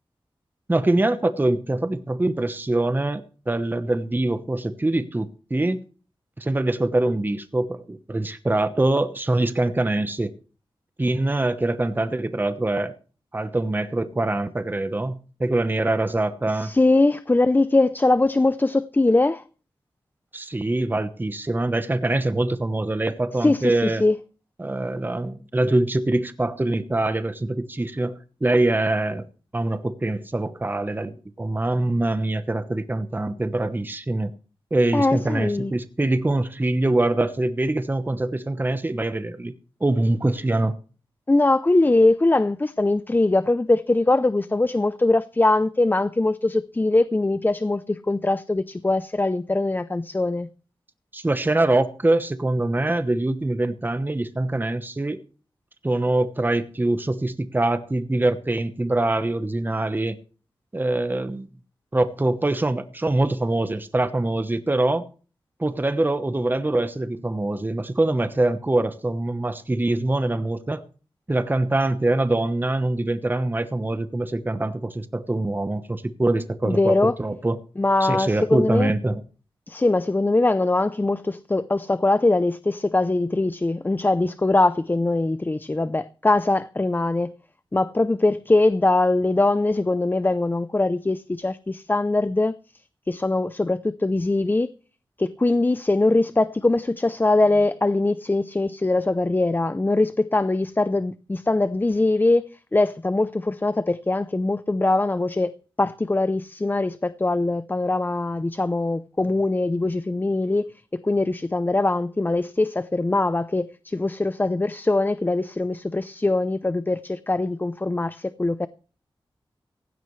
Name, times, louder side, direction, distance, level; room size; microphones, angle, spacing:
voice 1, 0.7-5.8 6.4-10.4 11.0-12.9 13.3-16.7 20.3-24.0 24.6-29.2 29.5-34.3 34.7-39.5 39.8-40.7 51.1-55.2 55.8-60.2 60.7-61.5 61.9-65.1 65.6-70.8 71.3-77.6 78.0-79.2, right 2 dB, 20° right, 1.0 m, -24 dB
voice 2, 16.6-19.4 23.4-24.2 34.9-35.7 41.3-50.5 76.6-77.2 77.8-78.9 79.7-87.3 87.7-92.5 93.1-94.7 95.2-105.5 105.8-118.7, left 2 dB, 20° left, 0.5 m, -22 dB
16.0 x 16.0 x 3.2 m
wide cardioid pair, 90°, 9 cm